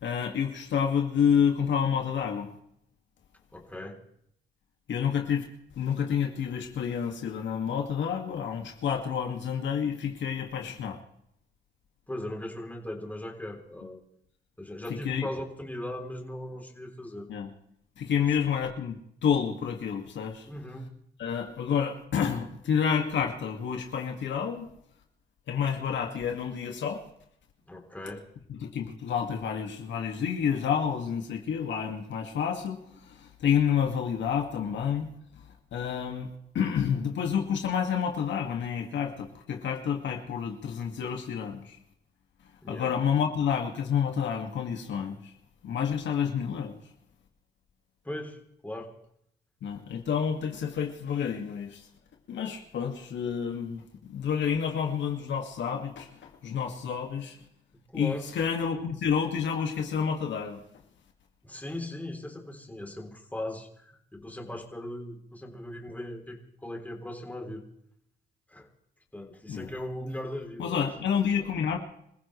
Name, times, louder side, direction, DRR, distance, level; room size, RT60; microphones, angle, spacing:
voice 1, 0.0-2.5 4.9-5.5 5.8-11.0 15.0-15.3 17.3-17.5 18.0-20.5 21.2-24.7 25.5-27.0 28.5-35.1 35.7-36.3 36.5-41.8 42.7-45.3 45.6-46.8 49.6-51.8 52.3-57.4 57.9-60.6 69.5-69.7 70.6-71.8, left 7 dB, 65° left, 3 dB, 2.2 m, -29 dB
voice 2, 3.5-4.0 12.1-14.0 14.6-17.3 18.1-18.6 20.4-20.9 27.7-28.2 42.6-42.9 48.0-48.9 57.7-58.3 61.4-67.6 68.5-68.7 69.1-70.9, left 1 dB, 10° left, 2 dB, 3.5 m, -39 dB
26.5 x 15.5 x 3.3 m, 0.73 s
cardioid pair, 90°, 20 cm